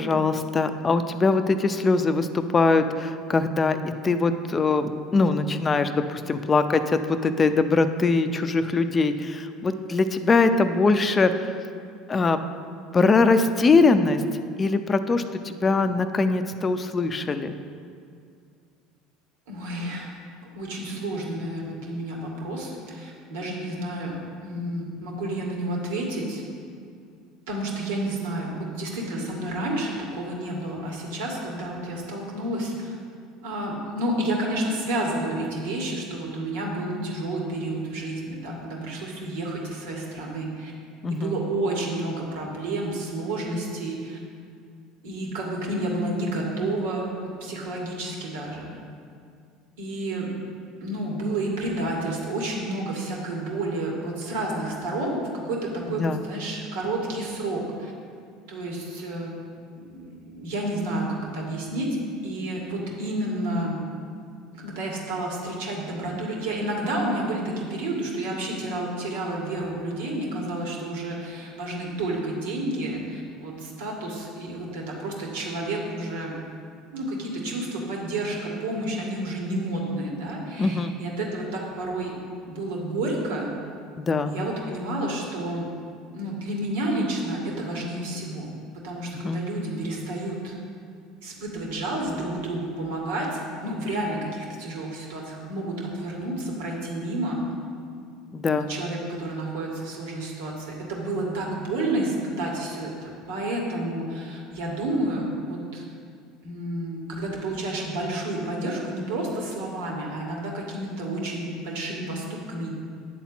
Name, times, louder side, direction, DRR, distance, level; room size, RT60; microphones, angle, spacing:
voice 1, 0.0-11.5 12.1-12.4 12.9-14.2 14.6-17.5 41.0-41.4 55.9-56.2 80.6-80.9 84.0-84.3 89.2-89.4 98.3-98.7, left 3 dB, 30° left, 9 dB, 0.6 m, -22 dB
voice 2, 19.5-20.1 20.5-24.2 24.4-26.4 27.5-32.9 33.4-40.7 41.1-44.2 45.0-48.7 49.8-50.3 50.8-57.9 58.5-59.4 59.7-62.0 62.2-63.8 64.5-76.4 76.9-82.1 82.5-83.5 84.3-85.7 86.1-90.6 91.2-97.4 98.5-105.8 106.4-112.7, right 1 dB, 75° right, -2 dB, 1.8 m, -30 dB
9.2 x 4.3 x 7.1 m, 2.3 s
hypercardioid pair, 80°, 0 cm